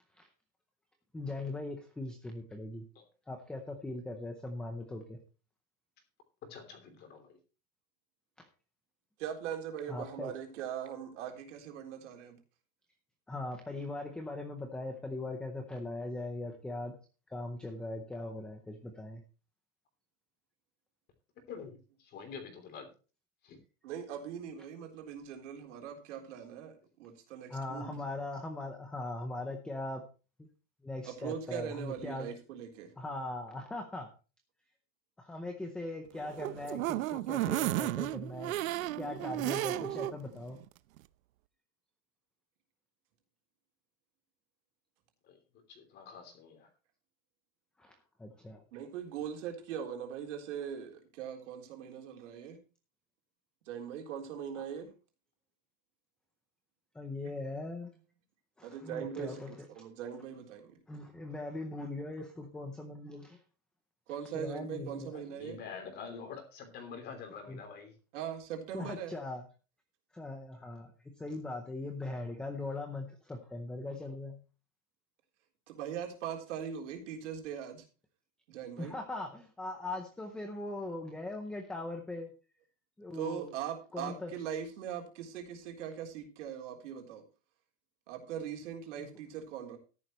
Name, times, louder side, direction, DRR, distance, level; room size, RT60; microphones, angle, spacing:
voice 1, 1.1-2.8 3.3-5.2 8.4-8.5 9.9-10.3 13.3-16.9 17.3-19.2 27.5-30.0 30.8-32.3 33.0-34.1 35.2-38.5 39.0-40.6 47.8-48.6 54.6-54.7 56.9-57.9 58.8-59.7 60.9-63.4 64.3-65.1 67.5-67.6 68.7-69.4 70.1-70.9 71.2-74.4 78.8-82.3 83.0-83.5 83.9-84.3 89.0-89.1, left 2 dB, ahead, 4 dB, 0.6 m, -40 dB
voice 2, 6.5-7.4 21.5-22.9 23.4-23.6 45.2-46.7 65.1-67.9, left 6 dB, 25° left, 6 dB, 3.1 m, -47 dB
voice 3, 9.2-12.4 23.8-28.0 31.0-32.9 48.7-52.6 53.7-54.9 57.2-57.3 58.6-60.8 64.1-65.6 68.1-69.1 75.7-77.8 78.5-78.9 83.1-87.3 88.1-89.8, right 8 dB, 60° right, 2 dB, 3.9 m, -41 dB
sound 1, 36.2-40.1 40.6-40.7 41.0-41.1, right 16 dB, 85° right, 0.8 m, -33 dB
13.5 x 11.0 x 3.1 m, 0.34 s
supercardioid pair, 175°, 40 cm